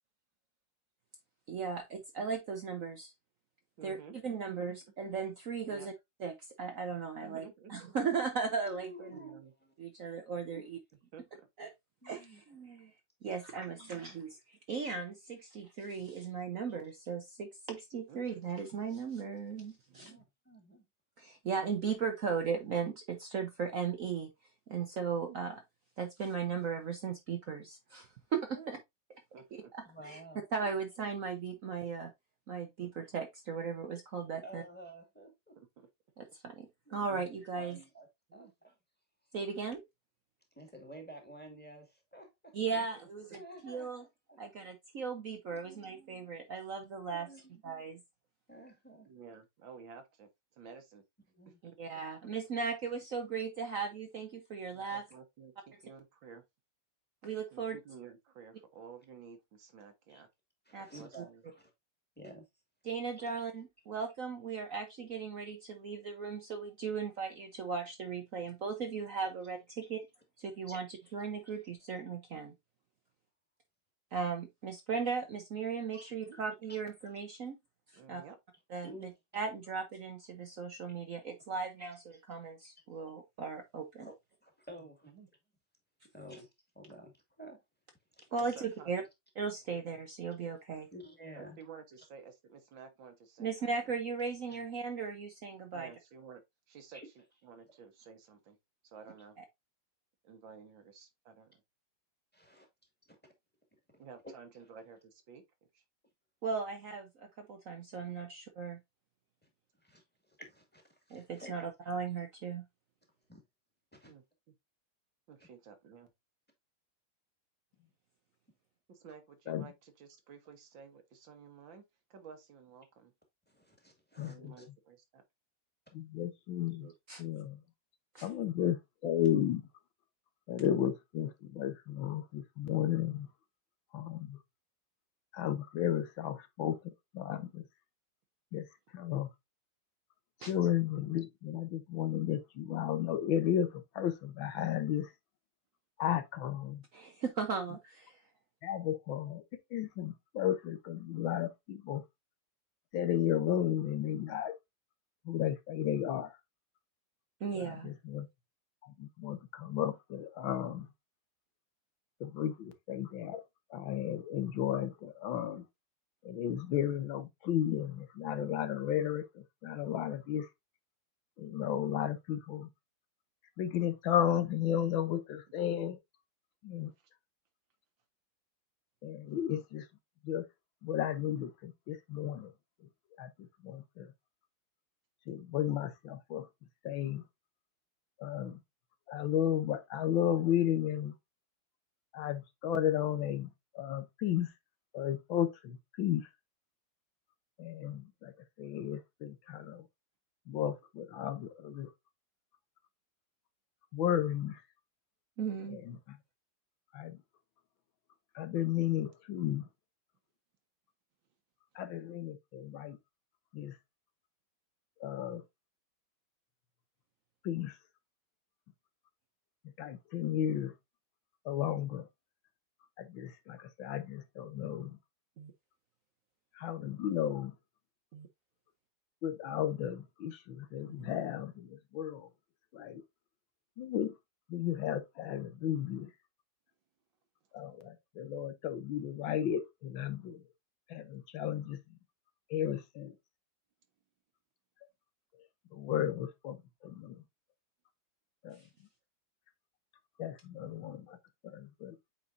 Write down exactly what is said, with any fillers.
Yeah, it's I like those numbers. They're Mm-hmm. even numbers, and then three goes Yeah. into six. I, I don't know. I like I like when they do each other, or they're even. Yes, I'm a silly goose. And sixty-three is my number, so six sixty-three. That is my number. Yeah, in beeper code, it meant it stood for M E, and so uh, that's been my number ever since beepers. Yeah. Wow. That's how I would sign my beep my uh my beeper text or whatever it was called back then. That's funny. All right, you guys. Say it again. I said way back when, yes. Yeah, it was a teal. I got a teal beeper. It was my favorite. I love the laughs, you guys. Yeah. Oh, we have to. It's a medicine. Yeah, Miss Mac, it was so great to have you. Thank you for your laughs. I'm going to keep you in prayer. We look forward to your prayer for all of your needs, Miss Mac. Yeah. Absolutely. Yes. Dana, darling, welcome. We are actually getting ready to leave the room, so we do invite you to watch the replay. And both of you have a red ticket, so if you want to join the group, you certainly can. Um, Miss Brenda, Miss Miriam, make sure you copy your information, uh, yep. the, the chat, and drop it into the social media. It's live now, so the comments will are open. Oh, oh, hold on. Well, it's okay. It'll stay there, so you'll be okay. Yeah. She wanted to say, Miss Mac wanted to say. Miss Mac, are you raising your hand, or are you saying goodbye? Yeah, she wanted. She said she wanted to say something, so I don't know. Okay. Inviting her to, I don't know. You have time to invite her to speak? Well, I have a couple times, so I'm not sure if it's not allowing her to. Oh, she's up now. Miss Mac, would you like to just briefly say what is on your mind? God bless you and welcome. And yes, yeah. I'm going to just say that it was inspirational this morning. Um, I was very soft-spoken, so I was just kind of chilling and listening. I just want to let you all know it is a person behind this icon. Avatar. It isn't perfect because a lot of people sit in your room and they not who they say they are. Yeah. So I just want, I just want to come up to um to briefly say that I have enjoyed the um and it is very low key and it's not a lot of rhetoric, it's not a lot of this, you know, a lot of people speaking in tongues and you don't know what they're saying. And, and it's just just what I needed to, this morning. I just want to to bring myself up to say um I love I love reading, and I've started on a uh, piece, a poetry piece, and like I said, it's been kind of rough with all the other worries, mm-hmm. and I, I I've been meaning to I've been meaning to write this uh, piece. It's like ten years or longer. I just, like I said, I just don't know how to, you know, with all the issues that we have in this world, it's like, when do you have time to do this? Uh, like the Lord told me to write it, and I've been having challenges ever since the word was spoken to me. Um, that's another one of my concerns, but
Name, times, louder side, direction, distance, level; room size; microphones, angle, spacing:
voice 1, 1.5-3.1 3.8-4.0 4.2-5.9 6.2-7.4 7.7-9.2 9.8-10.8 11.6-11.7 12.0-12.9 13.2-20.1 21.2-24.3 24.7-25.6 26.0-28.8 29.7-30.2 30.5-32.1 32.5-34.6 36.2-37.8 39.3-39.8 42.5-44.0 44.4-47.3 47.6-48.0 51.6-55.0 57.2-57.8 60.7-61.0 62.9-70.0 70.4-70.9 71.1-72.5 74.1-77.6 78.1-78.2 78.7-81.9 82.3-84.1 88.3-89.0 89.4-90.9 93.4-95.9 106.4-108.8 111.1-112.6 126.8-127.2 128.1-128.3 140.4-140.5 146.9-148.2 157.4-157.9 205.4-205.8 225.4-225.5 228.1-228.3, right 5 dB, 55° right, 1.0 m, -37 dB
voice 2, 3.8-4.1 4.5-4.8 5.0-5.1 5.7-5.9 7.2-7.9 9.1-9.5 11.1-11.5 18.1-18.2 19.9-20.2 25.3-25.4 28.5-28.8 29.3-29.7 31.0-31.3 32.8-32.9 35.6-35.9 38.3-38.5 42.7-43.1 49.1-51.0 51.5-51.6 54.7-56.4 57.5-60.3 60.8-61.4 76.3-76.4 77.9-78.4 84.8-85.3 88.4-89.1 89.7-89.8 91.3-93.7 94.5-94.6 95.7-98.6 98.8-99.4 100.2-101.6 104.0-105.4 105.7-105.8 114.1-114.5 115.3-116.1 118.9-121.9 122.1-123.1 124.2-125.2 177.0-177.1, right 6 dB, 75° right, 1.9 m, -53 dB
voice 3, 8.7-9.7 10.5-10.7 12.0-12.4 13.7-14.2 16.1-16.2 19.9-20.9 29.9-30.7 34.4-35.6 36.9-37.2 37.6-38.1 38.3-38.8 40.6-42.6 43.4-43.9 44.3-44.4 45.5-46.0 47.1-47.6 48.5-49.1 51.3-51.6 54.7-55.0 60.1-60.2 60.7-61.7 62.2-62.4 70.7-70.8 71.0-71.1 71.4-71.6 75.9-76.1 76.7-76.8 78.8-79.0 81.8-81.9 84.0-84.1 84.4-85.1 86.1-86.5 86.8-87.6 88.1-88.2 90.9-91.6 94.5-94.6 96.9-97.1 102.3-102.7 103.1-103.2 104.2-104.3 109.4-109.5 109.8-110.8 111.1-111.9 113.3-113.4 113.9-114.1 123.5-124.7 127.2-127.3, right 1 dB, 5° left, 1.8 m, -51 dB
voice 4, 124.2-124.5 125.9-126.9 127.2-127.6 128.2-129.6 130.5-133.3 133.9-134.4 135.3-137.7 138.5-138.7 138.9-139.3 140.4-145.1 146.0-146.8 148.6-149.4 149.7-152.0 152.9-154.5 155.3-156.4 157.6-158.3 158.8-160.9 162.2-163.4 163.7-165.7 166.2-170.5 171.4-172.7 173.6-176.0 176.6-176.9 179.0-179.9 180.2-180.5 180.8-182.5 183.2-184.1 185.3-186.5 186.8-187.2 188.2-188.6 189.1-191.2 192.1-193.5 193.7-194.5 194.9-196.3 197.6-198.3 198.6-199.9 200.5-201.9 203.9-204.6 205.7-206.2 206.9-207.2 208.4-209.7 211.8-213.0 213.5-213.8 215.0-215.4 217.4-217.8 219.8-220.7 221.5-222.1 223.0-225.0 226.6-227.5 229.2-232.3 232.7-233.0 233.8-234.1 234.5-236.1 237.5-240.4 240.9-241.8 242.5-243.2 245.7-247.2 248.4-248.6 250.2-251.2 251.4-252.0, left 10 dB, 85° left, 1.6 m, -34 dB
8.3 x 4.4 x 2.6 m
omnidirectional pair, 2.1 m